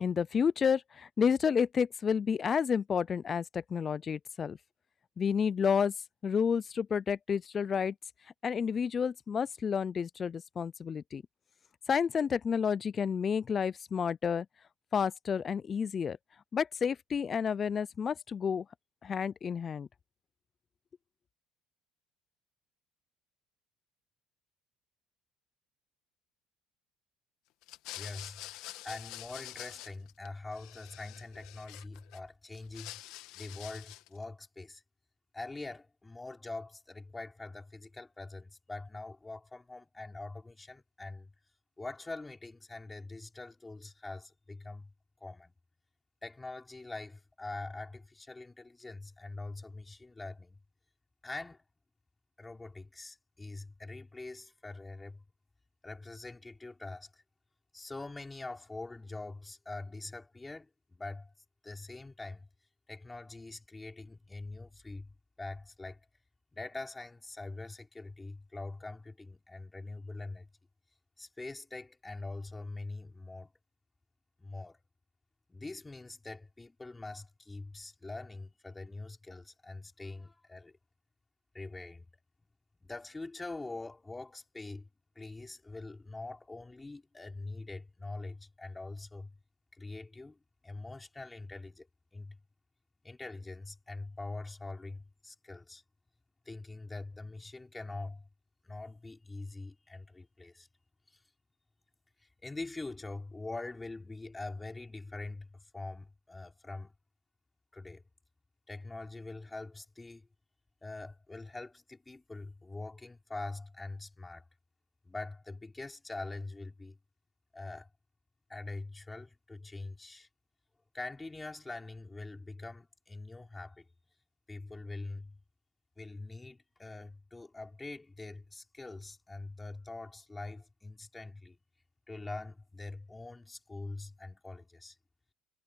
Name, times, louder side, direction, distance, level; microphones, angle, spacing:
voice 1, 0.0-4.6 5.2-5.9 6.2-7.9 8.4-11.2 11.9-14.5 14.9-16.2 16.5-18.7 19.0-19.9, left 7 dB, 40° left, 0.4 m, -30 dB
sound 1, 27.6-30.3 30.5-32.2 32.5-34.2, left 16 dB, 80° left, 1.7 m, -46 dB
voice 2, 27.9-28.4 28.8-34.8 35.3-41.3 41.8-44.9 45.2-45.5 46.2-50.6 51.2-51.6 52.4-55.2 55.8-57.2 57.7-61.3 61.6-62.5 62.9-66.0 66.5-70.5 71.2-73.5 74.4-74.8 75.5-80.8 81.5-82.1 82.8-84.9 85.2-89.4 89.8-91.9 92.1-92.4 93.0-95.8 96.5-98.3 98.6-100.7 101.1-101.2 102.4-106.9 107.7-108.0 108.7-110.3 110.8-114.4 115.1-117.0 117.5-117.9 118.5-120.3 120.9-123.9 124.5-125.4 126.0-131.6 132.1-135.0, left 2 dB, 15° left, 5.3 m, -44 dB
supercardioid pair, 90°, 0 cm